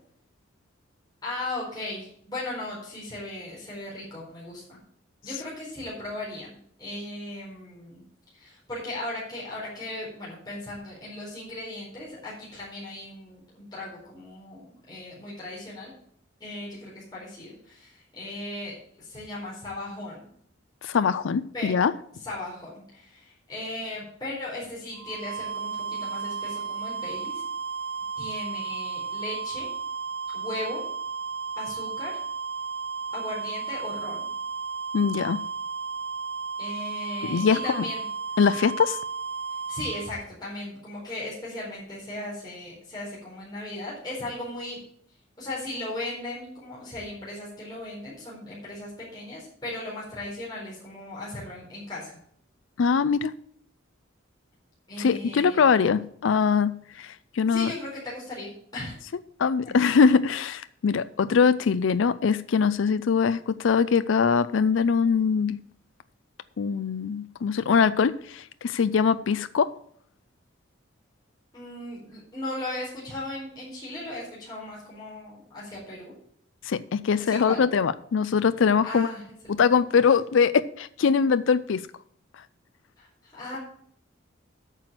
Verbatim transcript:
Ah, ok. Bueno, no, sí se ve, se ve rico, me gusta. Yo creo que sí lo probaría. Em, porque ahora que, ahora que, bueno, pensando en los ingredientes, aquí también hay un, un trago como eh, muy tradicional. Eh, yo creo que es parecido. Eh, se llama sabajón, Sabajón, pe- ¿ya? sabajón. Eh, pero este sí tiende a ser como un poquito más espeso como el Baileys. Tiene leche, huevo, azúcar, aguardiente o ron. Ya. Eh, ¿Y es Y como también, en las fiestas? sí, exacto, también como que especialmente se hace, se hace como en Navidad. Es algo muy, o sea, si lo venden, como si hay empresas que lo venden, son empresas pequeñas, pero lo más tradicional es como hacerlo en, en casa. Ah, mira. Sí, yo lo Eh, probaría. Ah, yo sí, yo no. creo que te gustaría. Sí. Ah, mi- mira, otro chileno es que no sé si tú has escuchado que acá venden un, un, ¿cómo se llama? Un alcohol que se llama pisco. Mm, no lo he escuchado en, en Chile, lo he escuchado más como hacia Perú. Sí, es que ¿Es ese es igual? otro tema. Nosotros tenemos como una Ah, es el disputa mismo. con Perú de quién inventó el pisco. Ah,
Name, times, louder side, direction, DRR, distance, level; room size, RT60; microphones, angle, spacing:
voice 1, 1.2-4.8 5.2-8.0 8.3-15.9 16.4-20.3 21.5-21.7 22.2-27.4 28.2-29.7 30.3-30.8 31.6-32.2 33.1-34.3 36.6-38.0 39.7-44.8 45.4-52.2 54.9-55.7 57.5-59.0 71.5-76.1 77.2-77.6 78.8-79.3 83.0-83.6, left 1 dB, 20° left, -7 dB, 4.3 m, -37 dB
voice 2, 20.8-21.9 34.9-35.4 37.3-37.8 38.4-39.0 52.8-53.3 55.0-57.7 59.4-65.6 66.6-69.7 76.6-79.1 79.5-81.8, left 6 dB, 80° left, 14 dB, 0.4 m, -22 dB
sound 1, 24.9-40.2, right 5 dB, 75° right, 4.1 m, -34 dB
9.1 x 6.1 x 7.5 m, 0.63 s
head